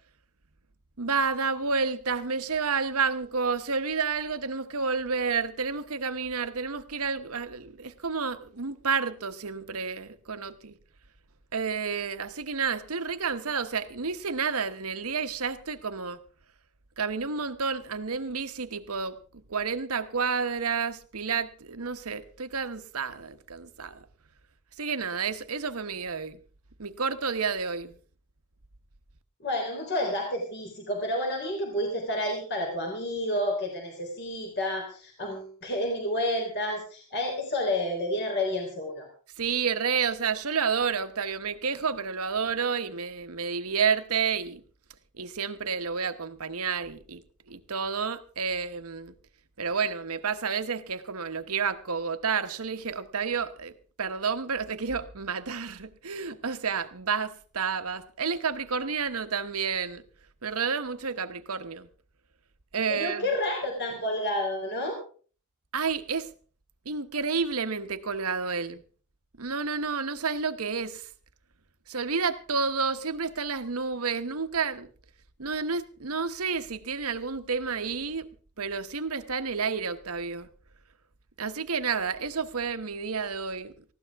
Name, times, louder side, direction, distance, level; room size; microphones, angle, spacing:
voice 1, 1.0-10.7 11.5-16.2 17.0-19.2 19.5-24.0 24.8-26.4 26.8-28.0 39.4-44.6 45.2-47.2 47.5-49.1 49.6-53.7 54.0-60.0 60.4-61.9 62.7-63.3 65.7-66.3 66.8-68.8 69.4-71.1 71.9-74.9 75.4-78.3 78.6-80.5 81.4-83.8, right 5 dB, 80° right, 1.1 m, -30 dB
voice 2, 29.4-39.1 62.9-65.0, left 1 dB, 50° left, 3.8 m, -30 dB
19.0 x 15.5 x 3.6 m
head